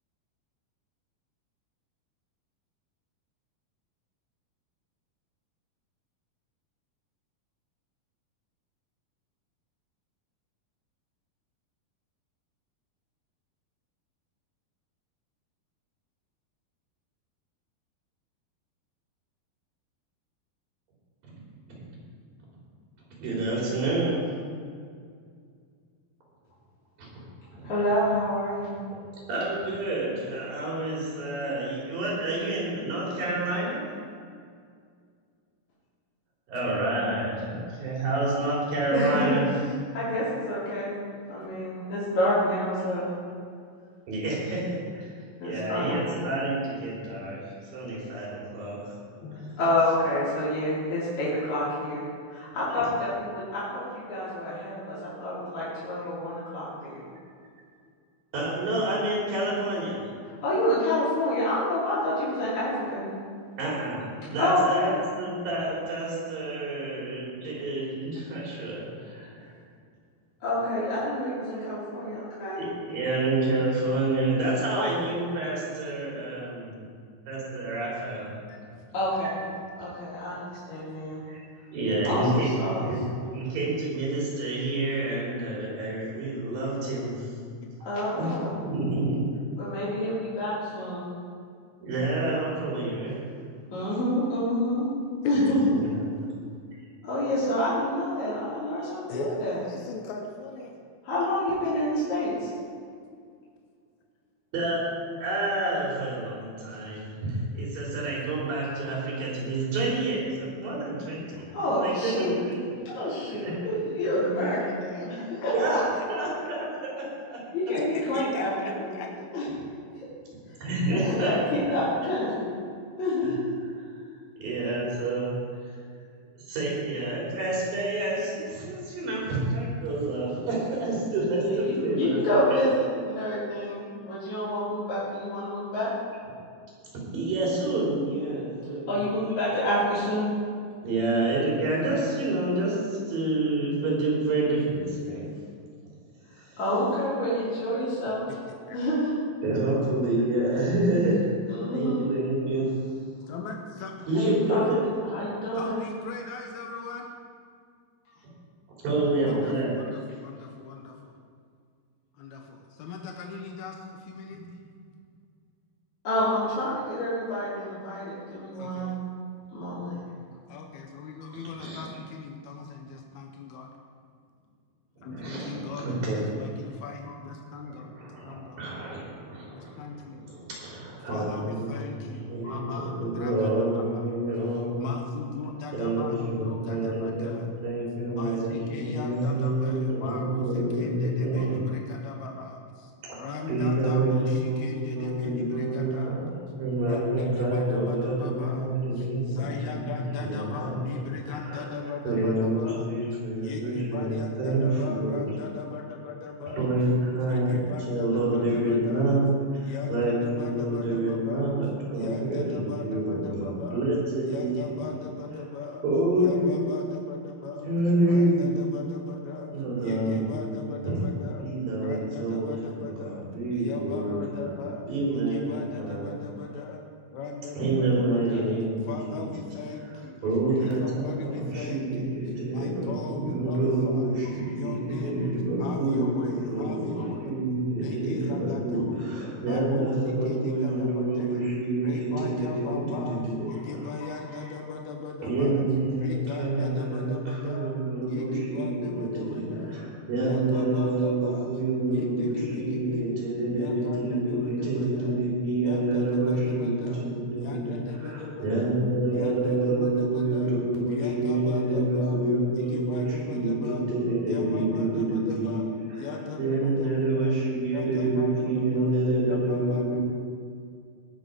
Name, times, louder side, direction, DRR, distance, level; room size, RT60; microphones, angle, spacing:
voice 1, 23.2-24.3 27.0-27.1 27.5-27.7 29.3-33.9 36.5-39.5 44.1-45.1 45.4-47.4 47.7-48.9 49.4-49.5 52.8-52.9 58.3-60.1 63.6-69.5 72.8-76.8 77.3-78.4 79.2-79.3 81.2-81.4 81.7-83.1 83.3-87.3 87.8-89.3 91.8-93.2 95.7-96.1 104.5-111.4 111.8-112.7 113.4-113.6 115.5-117.4 120.3-121.7 124.4-125.3 126.5-132.6 137.1-138.9 140.8-145.3 149.4-152.8 154.1-154.8 158.8-159.7 164.3-164.4 166.5-166.6 169.6-169.9 171.6-171.9 175.0-176.5 177.7-179.8 180.3-182.0 182.3-184.8 185.7-191.6 193.1-193.2 193.5-201.6 202.1-205.2 206.5-209.3 209.6-214.9 215.8-216.7 217.7-218.5 219.5-220.2 220.8-221.0 221.4-226.2 227.6-229.3 230.2-243.5 245.2-265.6 265.9-266.0 266.4-270.0, right 2 dB, 65° right, -5 dB, 5.1 m, -28 dB
voice 2, 27.6-28.8 38.9-39.3 39.9-41.0 41.3-43.2 45.4-46.2 49.2-57.0 60.2-63.1 64.4-65.0 70.4-72.6 74.7-74.9 78.9-79.4 79.8-81.2 82.0-82.8 87.8-88.5 89.6-91.1 93.7-94.9 95.2-95.8 97.0-99.6 101.0-102.5 111.5-112.4 112.9-115.8 117.5-118.5 118.8-118.9 119.3-119.4 120.5-120.6 120.9-122.5 123.0-123.4 131.4-135.9 138.9-140.3 146.6-148.3 148.7-149.1 151.5-152.1 154.1-155.8 159.2-159.4 166.0-168.9 169.5-169.9 177.0-177.1 182.4-182.5, left 1 dB, 50° left, -11 dB, 4.4 m, -28 dB
voice 3, 76.2-76.8 78.5-78.9 80.7-80.8 99.1-100.7 115.0-115.5 116.0-116.1 116.4-116.5 117.7-117.8 118.1-119.1 119.3-119.5 121.1-121.2 124.6-125.0 148.7-148.8 153.3-153.9 155.5-157.1 159.2-161.1 162.1-164.4 168.6-169.0 170.5-173.7 175.0-178.6 179.5-180.3 181.1-184.1 184.8-187.5 188.2-192.9 193.2-196.2 196.9-206.7 207.3-209.1 209.6-211.6 212.0-213.9 214.3-215.8 216.2-217.7 218.0-219.5 219.8-223.3 223.5-224.9 225.1-226.8 227.1-228.5 228.8-230.2 230.6-232.2 232.5-234.2 234.6-235.3 235.6-237.3 237.8-239.1 239.4-241.4 241.8-243.2 243.5-245.6 245.9-247.7 248.1-249.8 250.1-251.5 251.8-253.2 253.5-255.2 255.6-257.1 257.3-258.8 259.1-260.5 260.8-262.2 262.5-263.8 264.3-265.6 266.0-267.3 267.7-268.9 269.3-270.0, left 4 dB, 70° left, 2 dB, 1.9 m, -38 dB
18.5 x 6.4 x 5.1 m, 2.2 s
omnidirectional pair, 4.3 m